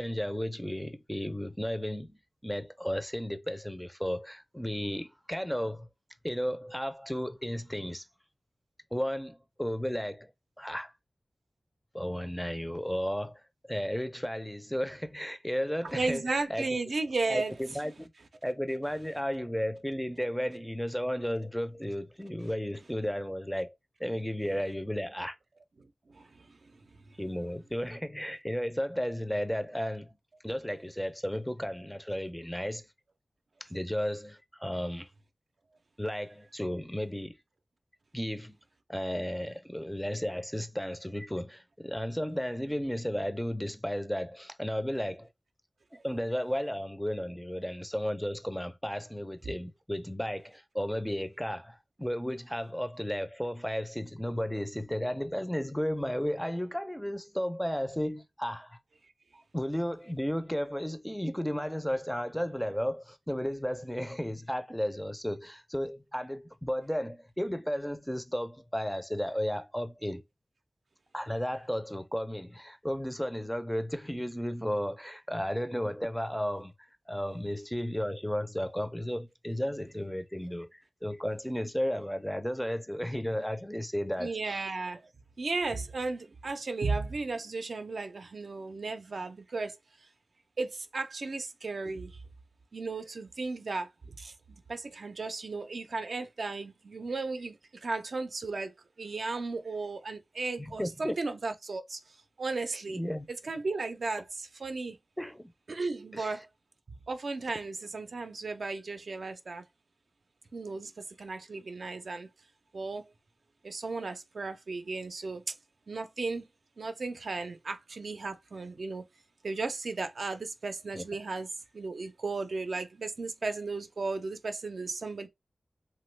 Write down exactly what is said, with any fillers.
stranger which we, we we've not even met or seen the person before, we kind of you know have two instincts. One will be like, ah, for one night you or uh, ritually. So you know sometimes I Exactly. could Do you I could get? imagine I could imagine how you were feeling there when you know someone just drove to, to you where you stood and was like, let me give you a ride. You'll be like, ah, you know. So you know, sometimes it's like that. And just like you said, some people can naturally be nice. They just um like to maybe give uh let's say assistance to people. And sometimes even myself I do despise that. And I'll be like, sometimes while while I'm going on the road and someone just come and pass me with a with bike or maybe a car wh- which have up to like four five seats, nobody is seated and the person is going my way and you can't even stop by and say, ah, will you do you care for it's- you could imagine such thing. I'll just be like, well, maybe this person is heartless or so. So and the, but then if the person still stops by and say that, oh yeah, up in, another thought will come in. Hope this one is not going to use me for uh, I don't know whatever um um mischief he or she wants to accomplish. So it's just a two-way thing though. So continue. Sorry about that. I just wanted to you know actually say that. Yeah. Yes, and actually, I've been in that situation. I'll be like, "Ah, no, never," because it's actually scary, you know, to think that the person can just, you know, you can enter, you know, you, you can turn to like a yam or an egg or something of that sort. Honestly, Yeah. it can be like that. Funny, but oftentimes, there's sometimes whereby you just realize that you know this person can actually be nice and well if someone that's prayerful again so nothing nothing can actually happen you know they'll just see that ah this person actually has you know a god or like person this person knows god or this person is somebody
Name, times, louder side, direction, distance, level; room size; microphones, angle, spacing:
voice 1, 0.0-5.9 6.2-8.1 8.9-10.3 10.6-10.9 11.9-16.8 17.3-18.1 18.4-25.4 27.2-30.2 30.4-32.9 33.6-35.1 36.0-37.4 38.1-38.6 38.9-45.3 46.0-58.8 59.5-70.2 71.1-76.7 77.1-84.7 100.6-101.2 102.9-103.3 103.5-103.6 105.2-105.5 106.1-106.4 120.9-121.0, equal, 5° left, 0.4 m, -34 dB
voice 2, 15.8-17.5 26.1-26.8 45.9-46.0 84.2-85.1 85.4-90.1 90.6-92.2 92.7-103.0 103.4-105.0 105.7-106.5 107.1-109.6 110.5-112.3 112.7-113.1 113.6-115.5 115.9-116.5 116.8-119.0 119.4-121.5 121.7-125.3, right 3 dB, 75° right, 0.5 m, -35 dB
2.9 x 2.2 x 3.1 m
wide cardioid pair, 75°, 0 cm